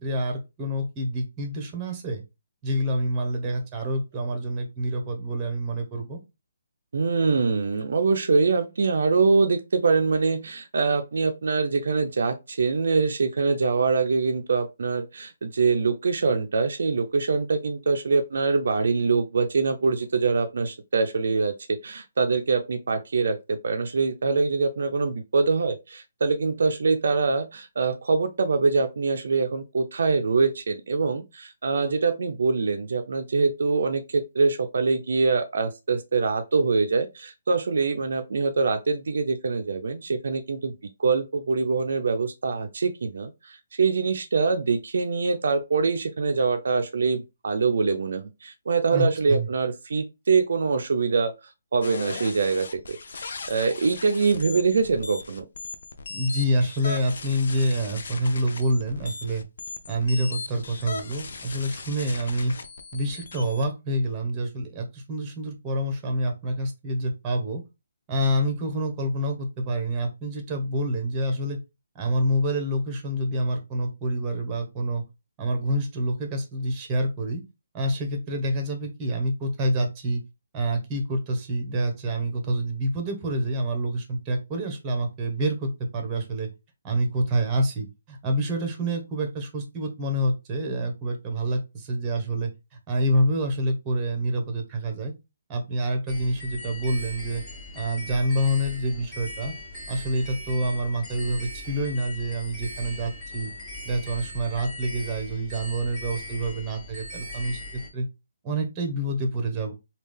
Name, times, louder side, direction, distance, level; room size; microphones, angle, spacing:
voice 1, 0.0-2.2 2.6-6.2 48.9-49.5 56.1-59.4 59.9-62.5 62.9-67.6 68.1-71.6 71.9-75.0 75.4-77.4 77.7-80.2 80.5-86.5 86.8-92.5 92.9-95.1 95.5-97.4 97.7-99.5 99.9-103.5 103.8-107.6 107.9-108.1 108.4-109.7, right 1 dB, 20° right, 0.9 m, -27 dB
voice 2, 6.9-40.7 41.0-55.5, right 4 dB, 70° right, 0.5 m, -24 dB
sound 1, 51.8-63.7, left 4 dB, 65° left, 0.5 m, -38 dB
sound 2, 96.1-107.9, left 1 dB, 15° left, 1.5 m, -39 dB
3.5 x 2.4 x 3.3 m
hypercardioid pair, 160°, 0 cm